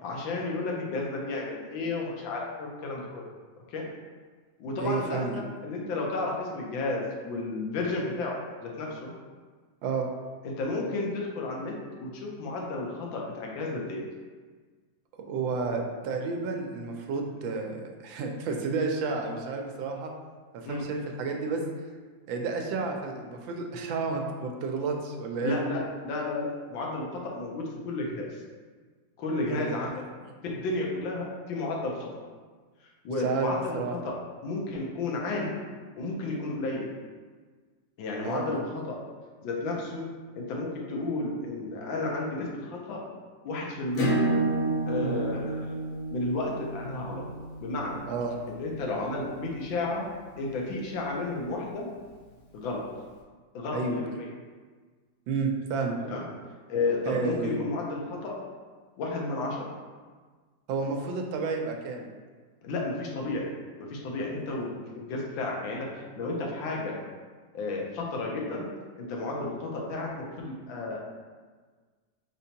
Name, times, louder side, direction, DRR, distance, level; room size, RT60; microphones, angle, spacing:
voice 1, 0.0-3.2 3.7-3.8 4.6-9.1 10.4-11.7 12.0-14.0 20.7-20.8 25.4-28.4 29.2-30.0 30.4-32.1 33.0-33.8 34.0-34.2 34.4-35.6 36.0-36.9 38.0-39.0 39.4-40.1 40.3-43.0 43.4-44.3 44.9-45.7 46.1-47.2 47.6-48.0 48.5-50.1 50.4-51.9 52.5-52.9 53.5-54.3 56.0-56.3 56.7-58.3 59.0-59.7 62.6-63.5 63.8-65.9 66.2-67.0 67.5-68.7 69.0-71.0, left 2 dB, 85° left, -2 dB, 1.5 m, -32 dB
voice 2, 4.8-5.4 9.8-10.1 15.3-20.1 20.5-21.6 22.3-25.6 29.5-30.0 33.2-34.0 38.2-38.5 45.0-45.3 48.1-48.4 53.7-54.0 55.3-56.0 57.0-57.7 60.7-62.1, right 4 dB, 85° right, 2 dB, 1.4 m, -31 dB
Acoustic guitar / Strum, 43.9-49.2, right 2 dB, 55° left, 0.9 m, -30 dB
4.4 x 4.0 x 2.8 m, 1.5 s
omnidirectional pair, 2.1 m